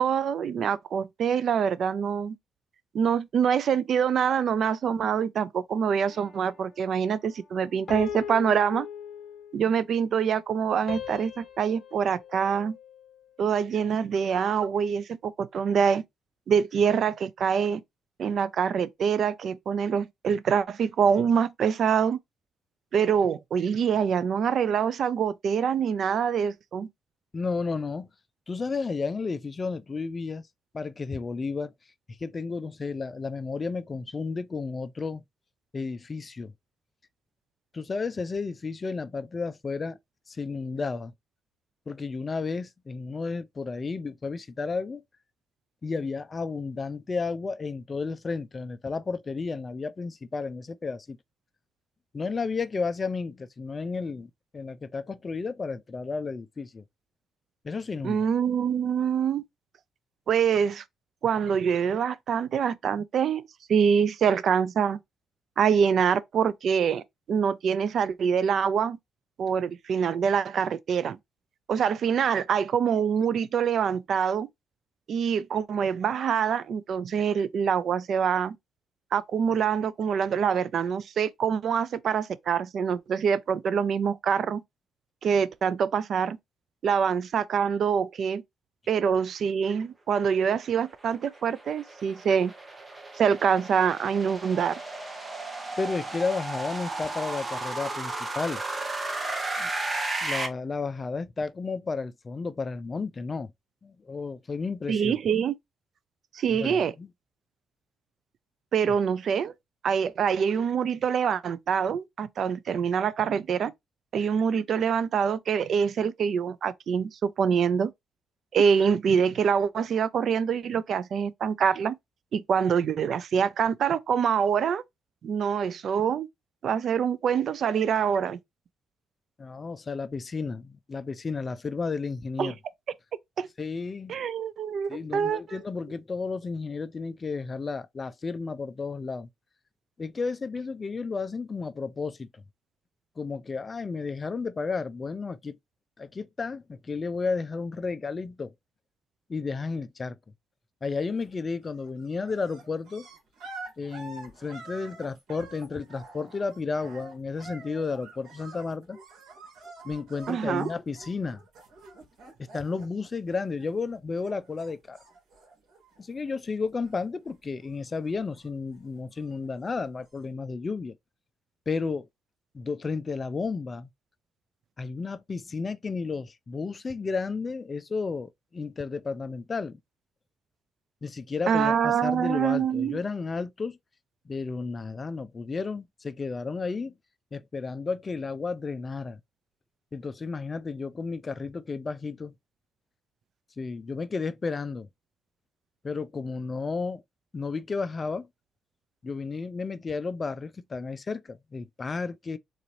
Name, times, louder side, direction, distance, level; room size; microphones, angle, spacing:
voice 1, 0.0-2.4 2.9-8.9 9.5-12.8 13.4-16.0 16.5-17.8 18.2-22.2 22.9-26.9 58.0-59.4 60.3-60.8 61.2-63.4 63.7-65.0 65.6-67.0 67.3-69.0 69.4-71.2 71.7-74.5 75.1-78.6 79.1-84.6 85.2-86.4 86.8-88.4 88.9-92.5 93.2-94.8 104.9-105.6 106.3-106.9 108.7-109.5 109.8-113.7 114.1-117.9 118.5-122.0 122.3-124.8 125.2-126.3 126.6-128.4 132.4-132.5 133.4-133.5 134.1-135.6 160.3-160.7 181.5-183.0, right 7 dB, 60° right, 0.4 m, -25 dB
sound 1, 6.0-6.7 7.9-9.7 10.9-13.3, left 8 dB, 55° left, 0.9 m, -39 dB
voice 2, 27.3-28.1 28.5-30.5 30.7-31.7 32.2-35.2 35.7-36.5 37.7-40.0 40.3-41.1 41.9-45.0 45.8-51.2 52.1-56.8 57.6-58.3 95.8-98.6 99.6-99.7 100.2-103.5 103.8-105.2 106.5-107.1 108.8-108.9 129.4-132.5 133.6-134.2 134.9-139.3 140.0-142.4 143.2-145.6 146.0-148.5 149.3-150.2 150.8-153.1 153.8-159.0 159.8-161.4 162.4-165.0 166.0-171.0 171.7-172.1 172.5-173.9 174.8-179.8 181.0-183.8 184.3-186.9 187.3-189.2 189.9-192.3 193.6-194.9 195.8-197.0 197.3-198.3 199.0-202.4, left 4 dB, 35° left, 0.4 m, -32 dB
sound 2, 90.9-100.5, right 2 dB, 25° right, 1.0 m, -34 dB
sound 3, 150.9-151.4 151.7-164.0 164.2-166.4 166.6-167.3 167.6-169.4 170.1-170.2, right 3 dB, 75° right, 2.1 m, -48 dB
3.9 x 3.0 x 2.5 m
cardioid pair, 90°, 0 cm